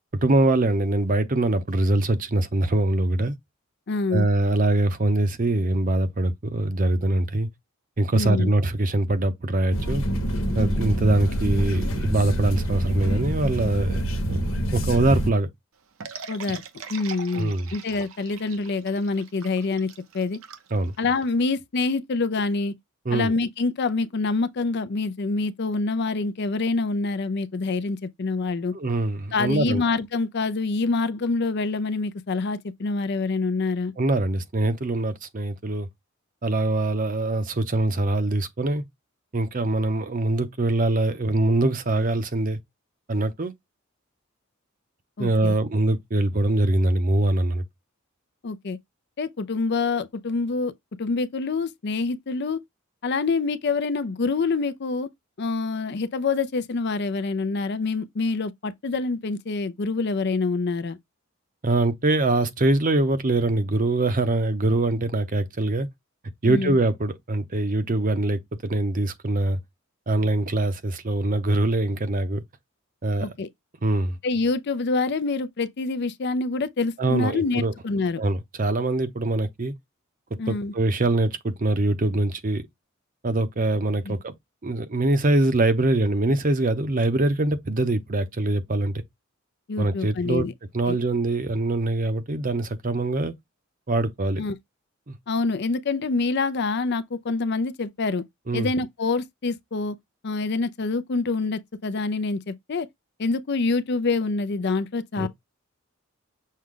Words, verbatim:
కుటుంబం వాళ్ళే అండి. నేను బయటున్నాను అప్పుడు రిజల్ట్స్ వచ్చిన సందర్భంలో గూడా. ఆ! ఆహ్, అలాగే ఫోను జేసి "ఏం బాధపడకు జరుగుతూనే ఉంటాయి. ఇంకోసారి హ్మ్. నోటిఫికేషన్ పడ్డప్పుడు రాయొచ్చు. ఆహ్, ఇంత దానికి బాధపడాల్సిన అవసరం లేదని" వాళ్ళ ఒక ఓదార్పులాగా. ఓదార్పు. హ్మ్. హ్మ్. హ్మ్. అంతే గదా! తల్లిదండ్రులే కదా మనకి ధైర్యాన్ని చెప్పేది. అవును. అలా మీ స్నేహితులు గాని, అలా హ్మ్. మీకింకా మీకు నమ్మకంగా మీద్ మీతో ఉన్నవారు ఇంకెవరైనా ఉన్నారా మీకు ధైర్యం చెప్పిన వాళ్ళు? హ్మ్. కాదు ఈ ఉన్నారండి. మార్గం కాదు, ఈ మార్గంలో వెళ్ళమని మీకు సలహా చెప్పిన వారెవరైనా ఉన్నారా? ఉన్నారండి. స్నేహితులున్నారు. స్నేహితులు అలా వాళ్ళ సూచనలు, సలహాలు తీసుకొని ఇంకా మనం ముందుకు వెళ్ళాలా ముందుకు సాగాల్సిందే అన్నట్టు ఓకే. ఆహ్, ముందుకు వెళ్ళిపోవడం జరిగిందండి. మూవ్ ఆన్ అన్నట్టు. ఓకే. అంటే కుటుంబ కుటుంబు కుటుంబీకులు, స్నేహితులు అలానే మీకెవరైనా గురువులు మీకు ఆహ్, హితబోధ చేసిన వారెవరైనా ఉన్నారా? మీ మీలో పట్టుదలను పెంచే గురువులెవరైనా ఉన్నారా? ఆ! అంటే ఆ స్టేజ్‌లో ఎవరు లేరండి. గురువుగార గురువు అంటే నాకు యాక్చువల్‌గా హ్మ్. యూట్యూబే అప్పుడు. అంటే యూట్యూబ్ గాని లేకపోతే నేను తీసుకున్న ఆన్‌లైన్ క్లాసెస్‌లో ఉన్న గురువులే ఇంకా నాకు. ఆహ్, ఓకే. హ్మ్. అంటే యూట్యూబ్ ద్వారే మీరు ప్రతీది విషయాన్ని గూడా అవును. తెలుసుకున్నారు, ఇప్పుడు నేర్చుకున్నారు. అవును. చాలామంది ఇప్పుడు మనకి కొత్త హ్మ్. కొత్త విషయాలు నేర్చుకుంటున్నారు యూట్యూబ్ నుంచి. అదొక హ్మ్. మనకొక మినీ సైజ్ లైబ్రరీ అండి. మినీ సైజ్ గాదు. లైబ్రరీ కంటే పెద్దది ఇప్పుడు యాక్చువల్‌గా చెప్పాలంటే. మన యూట్యూబ్ చేతిలో అనేది. ఓకే. టెక్నాలజీ ఉంది. అన్నీ ఉన్నాయి గాబట్టి దాన్ని సక్రమంగా వాడుకోవాలి. ఆ! హ్మ్. అవును. ఎందుకంటే మీలాగా నాకు కొంతమంది చెప్పారు. హ్మ్. ఏదైనా కోర్స్ తీసుకో, ఆహ్, ఏదైనా చదువుకుంటూ ఉండొచ్చు కదా! అని నేను చెప్తే, ఎందుకు యూట్యూబే ఉన్నది. దాంట్లో చా హ్మ్.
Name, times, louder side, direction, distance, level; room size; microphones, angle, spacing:
voice 1, 0.2-3.4 4.1-7.5 8.0-10.0 10.6-14.0 14.3-14.4 14.7-15.5 17.3-17.7 20.7-20.9 23.1-23.3 28.7-29.8 34.0-35.9 36.4-38.8 39.3-42.6 43.1-43.5 45.2-47.6 61.6-65.9 66.4-69.6 70.1-72.4 73.0-73.3 73.8-74.2 77.0-77.7 78.2-79.7 80.5-82.6 83.2-84.3 84.6-89.0 89.8-90.5 90.7-93.3 93.9-94.5 95.1-95.2 98.5-98.7 105.2-105.3, right 2 dB, 40° right, 0.7 m, -23 dB
voice 2, 3.9-4.3 8.1-8.5 16.3-16.6 16.9-19.9 20.1-20.4 21.0-22.7 23.1-28.7 29.3-33.9 45.2-45.5 48.4-48.8 49.2-50.7 51.0-52.6 53.0-55.1 55.4-61.0 66.4-66.8 73.2-73.5 74.2-78.2 80.4-80.7 84.1-84.2 89.7-90.5 90.9-91.0 94.4-94.5 95.3-98.2 98.5-100.0 100.2-102.9 103.2-105.3, left 3 dB, 55° left, 0.5 m, -26 dB
sound 1, 9.7-15.3, equal, 80° left, 1.2 m, -26 dB
sound 2, 16.0-21.3, right 6 dB, 80° right, 0.9 m, -41 dB
6.4 x 2.2 x 3.7 m
head